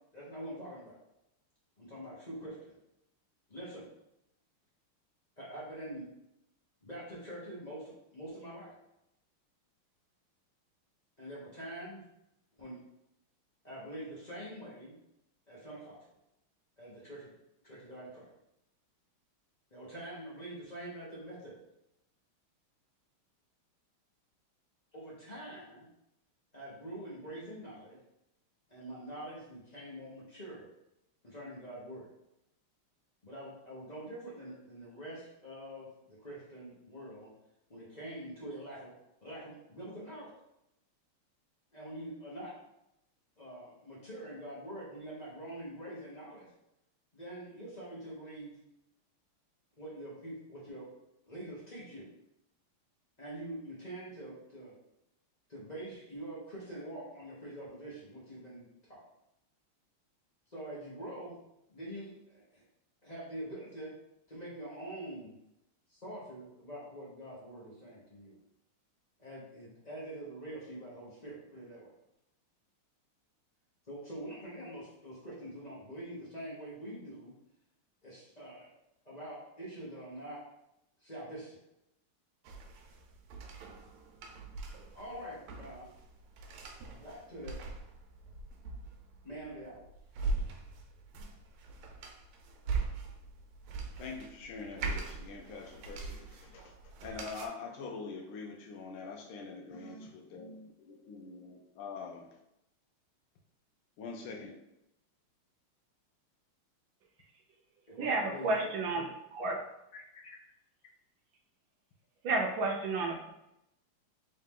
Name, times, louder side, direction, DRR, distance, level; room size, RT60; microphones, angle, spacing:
voice 1, 0.1-1.0 1.8-2.8 3.5-3.9 5.4-6.1 6.8-8.7 11.2-12.0 12.6-12.8 13.6-14.9 15.5-16.0 16.8-17.3 17.6-18.3 19.7-21.6 24.9-25.9 26.5-28.0 28.7-30.7 31.2-32.1 33.2-37.3 37.7-38.9 39.2-40.3 41.7-42.5 43.4-46.5 47.1-48.5 49.8-50.9 51.3-52.1 53.2-54.7 55.5-59.0 60.5-61.4 61.7-62.6 63.0-63.9 64.3-65.3 65.9-68.4 69.2-71.9 73.9-77.3 78.0-78.7 79.0-80.4 81.0-81.6 84.9-85.9 87.0-87.6 89.2-89.8 107.9-108.5, right 1 dB, 25° left, -7 dB, 0.9 m, -45 dB
sound 1, 82.4-97.5, right 3 dB, 90° right, 1.5 m, -41 dB
voice 2, 94.0-102.4 104.0-104.6 109.9-110.4, left 4 dB, 75° left, 2 dB, 1.4 m, -45 dB
voice 3, 108.0-109.0 109.3-109.6 112.2-113.3, right 3 dB, 70° right, 0 dB, 1.2 m, -31 dB
3.7 x 3.2 x 3.6 m, 0.84 s
omnidirectional pair, 2.4 m